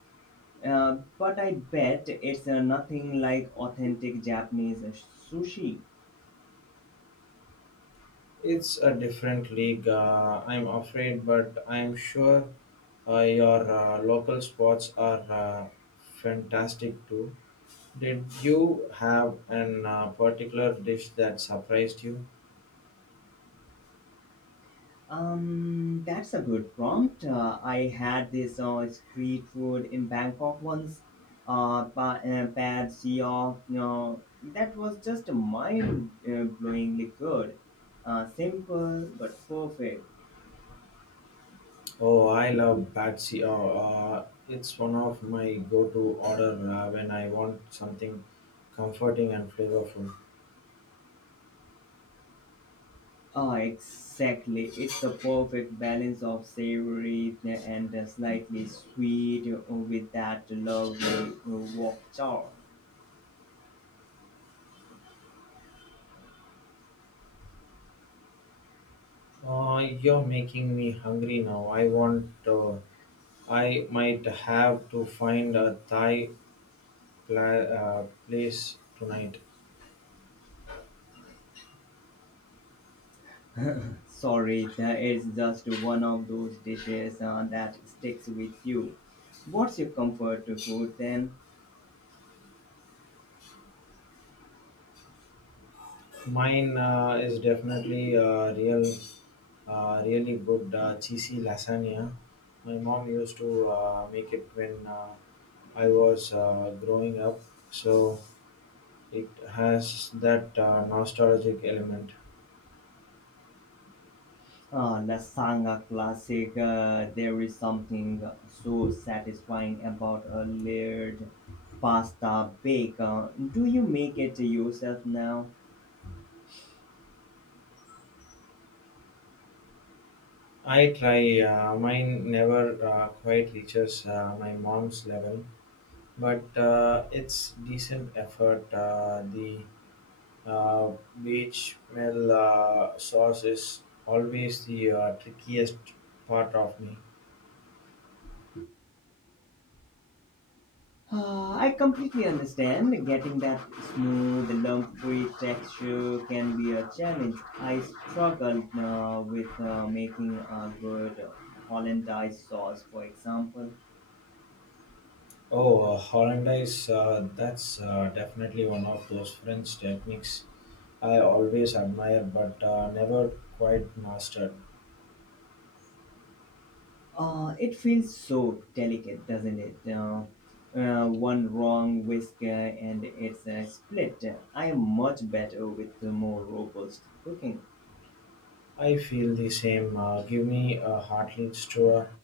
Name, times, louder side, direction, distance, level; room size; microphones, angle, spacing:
voice 1, 0.6-5.8 25.1-30.9 31.5-37.5 38.0-40.0 53.3-62.5 83.2-88.9 89.5-91.3 114.4-119.2 119.5-121.3 121.8-125.5 126.5-126.7 151.1-161.3 161.7-163.7 177.1-180.3 180.7-187.0 187.2-187.6, left 2 dB, 20° left, 1.1 m, -30 dB
voice 2, 8.4-12.5 13.1-15.7 16.2-17.3 18.0-22.2 35.8-36.0 36.7-36.8 42.0-44.2 44.5-48.2 48.8-50.1 54.9-55.0 58.3-58.4 58.7-58.8 60.7-61.3 69.4-72.8 73.5-76.3 77.3-78.0 78.3-78.7 79.0-79.3 80.7-80.8 85.7-85.8 86.8-87.0 90.6-90.7 95.8-99.1 99.7-102.1 102.6-104.2 104.6-105.1 105.7-107.3 107.7-108.2 109.1-112.1 118.7-118.9 130.6-135.4 136.2-139.6 140.5-143.8 144.1-145.1 145.5-145.7 146.3-146.9 152.7-152.8 153.2-153.3 153.8-154.7 155.0-158.3 158.8-159.0 159.4-159.8 160.3-160.6 165.5-170.4 171.0-173.3 173.6-174.5 188.8-192.0, left 4 dB, 80° left, 1.3 m, -27 dB
5.2 x 3.4 x 2.8 m
head